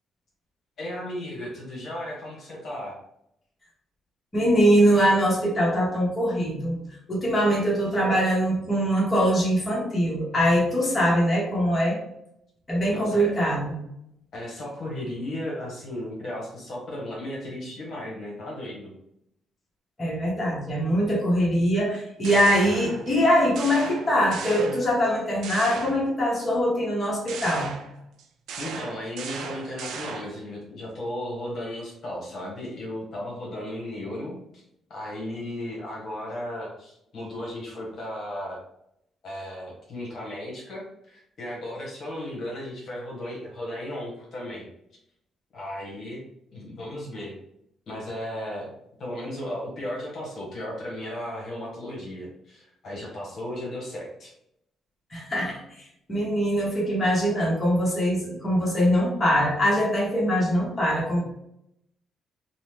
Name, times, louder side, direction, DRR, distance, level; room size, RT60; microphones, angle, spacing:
voice 1, 0.8-2.9 12.9-13.3 14.3-18.9 28.6-34.6 34.9-38.6 39.2-44.7 45.5-46.2 46.5-47.3 47.9-48.7 49.0-54.3, left 1 dB, 60° left, -3 dB, 1.0 m, -35 dB
voice 2, 4.3-6.7 7.1-12.0 12.7-13.8 20.0-27.7 55.1-61.2, equal, 25° left, -4 dB, 1.0 m, -23 dB
sound 1, 21.9-23.2 23.5-25.1 25.4-26.5 27.3-30.4, right 6 dB, 80° right, 0.3 m, -37 dB
2.7 x 2.1 x 3.1 m, 0.77 s
cardioid pair, 90°, 0 cm